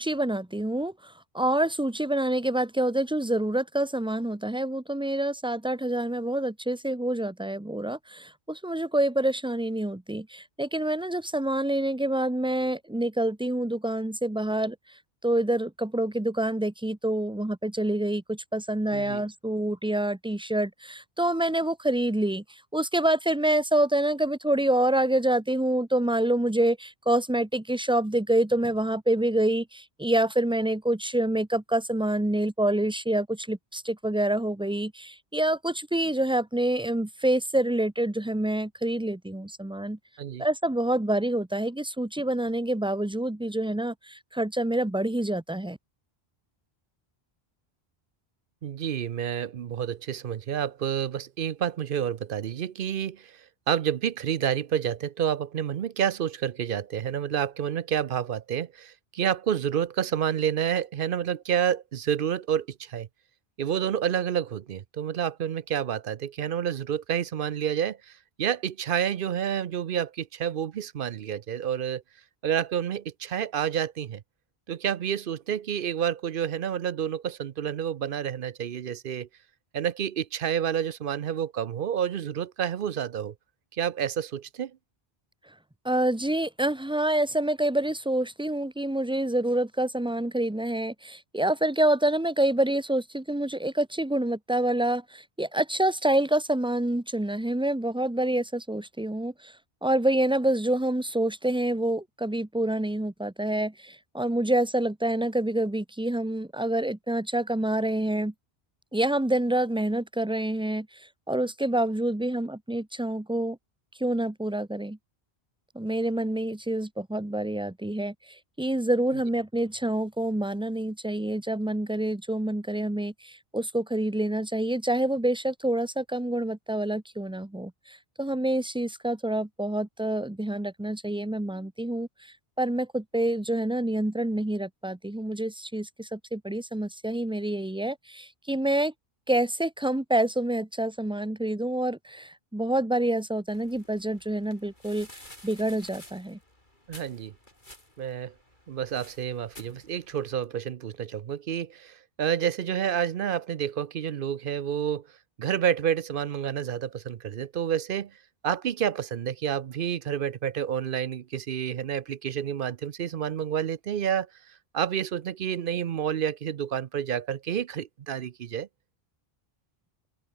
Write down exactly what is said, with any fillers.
सूची बनाती हूँ और सूची बनाने के बाद क्या होता है, जो ज़रूरत का सामान होता है वो तो मेरा सात आठ हज़ार में बहुत अच्छे से हो जाता है पूरा, उसमें मुझे कोई परेशानी नहीं होती। लेकिन मैं ना जब सामान लेने के बाद मैं निकलती हूँ दुकान से बाहर, तो इधर कपड़ों की दुकान देखी तो वहाँ पे चली गई, कुछ पसंद जी। आया सूट या टी-शर्ट तो मैंने वो खरीद ली। उसके बाद फिर मैं ऐसा होता है ना कभी थोड़ी और आगे जाती हूँ तो मान लो मुझे कॉस्मेटिक की शॉप दिख गई तो मैं वहाँ पे भी गई, या फिर मैंने कुछ मेकअप का सामान नेल पॉलिश या कुछ लिपस्टिक वगैरह हो गई, या कुछ भी जो है अपने अम, फेस से रिलेटेड जो है मैं खरीद लेती हूँ सामान। हाँ जी। तो ऐसा बहुत बारी होता है कि सूची बनाने के बावजूद भी जो है ना खर्चा मेरा बढ़ ही जाता है। जी, मैं बहुत अच्छे से समझ गया। आप बस एक बात मुझे और बता दीजिए कि आप जब भी खरीदारी पर जाते हैं, तो आप अपने मन में क्या सोच कर के जाते हैं? है ना? मतलब आपके मन में क्या भाव आते हैं कि आपको ज़रूरत का सामान लेना है, है ना? मतलब क्या ज़रूरत और इच्छाएँ, ये वो दोनों अलग-अलग होती हैं। तो मतलब आपके मन में क्या बात आती है कि है ना मतलब ज़रूरत का ही सामान लिया जाए या इच्छाएँ जो हैं, जो भी आपकी इच्छा है, वो भी सामान लिया जाए? और अगर आपके मन में इच्छाएँ आ जाती हैं, तो क्या आप ये सोचते हैं कि एक बार को जो है ना मतलब दोनों का संतुलन है वो बना रहना चाहिए? जैसे है ना कि इच्छाएँ वाला जो सामान है वो कम हो और जो ज़रूरत का है वो ज़्यादा हो। क्या आप ऐसा सोचते हैं? अ, जी अ, हाँ, ऐसा मैं कई बारी सोचती हूँ कि मुझे ज़रूरत का सामान खरीदना है, या फिर क्या होता है ना मैं कई बार ये सोचती हूँ कि मुझे एक अच्छी गुणवत्ता वाला या अच्छा स्टाइल का सामान चुनना है। मैं बहुत बारी ऐसा सोचती हूँ और वही है ना बस जो हम सोचते हैं वो कभी पूरा नहीं हो पाता है। और मुझे ऐसा लगता है ना कभी-कभी कि हम अगर इतना अच्छा कमा रहे हैं या हम दिन-रात मेहनत कर रहे हैं और उसके बावजूद भी हम अपनी इच्छाओं को क्यों ना पूरा करें? तो मेरे मन में ये चीज़ बहुत बारी आती है कि ज़रूर जी। हमें अपनी इच्छाओं को मारना नहीं चाहिए। जब मन करे, जो मन करे हमें उसको खरीद लेना चाहिए, चाहे वो बेशक थोड़ा-सा कम गुणवत्ता वाला क्यों ना हो। तो हमें इस चीज़ का थोड़ा बहुत अ, ध्यान रखना चाहिए, मैं मानती हूँ, पर मैं खुद पे जो है ना नियंत्रण नहीं रख पाती हूँ। मुझे इस चीज़ की सबसे बड़ी समस्या ही मेरी यही है कि मैं कैसे कम पैसों में अच्छा सामान खरीदूँ, और बहुत बारी ऐसा होता है ना कि बजट जो है ना बिल्कुल बिगड़ जाता है। हाँ जी। मैं बस आपसे माफ़ कीजिए, बस एक छोटा-सा और प्रश्न पूछना चाहूँगा कि अ, जैसे जो है आज ना आपने देखा हो कि जो लोग हैं वो घर बैठे-बैठे सामान मँगाना ज़्यादा पसंद करते हैं। तो वैसे आपकी क्या पसंद है कि आप भी घर बैठे-बैठे ऑनलाइन किसी है ना एप्लीकेशन के माध्यम से ही सामान मँगवा लेते हैं, या आप ये सोचते हैं कि नहीं मॉल या किसी दुकान पर जाकर के ही खरीदारी की जाए?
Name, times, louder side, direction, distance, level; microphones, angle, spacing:
voice 1, 0.0-14.8 15.2-40.0 40.4-45.8 85.8-99.5 99.8-108.3 108.9-113.6 114.0-115.0 115.7-138.9 139.3-146.4, right 1 dB, 5° right, 0.5 m, -27 dB
voice 2, 18.9-19.2 40.2-40.5 48.6-63.1 63.6-68.1 68.4-72.0 72.4-74.2 74.7-79.3 79.7-83.3 83.7-84.7 146.9-147.3 148.0-148.3 148.7-155.0 155.4-158.1 158.4-164.3 164.7-168.7, right 9 dB, 60° right, 0.8 m, -29 dB
sound 1, 143.5-150.3, left 1 dB, 50° left, 7.6 m, -52 dB
omnidirectional pair, 1.0 m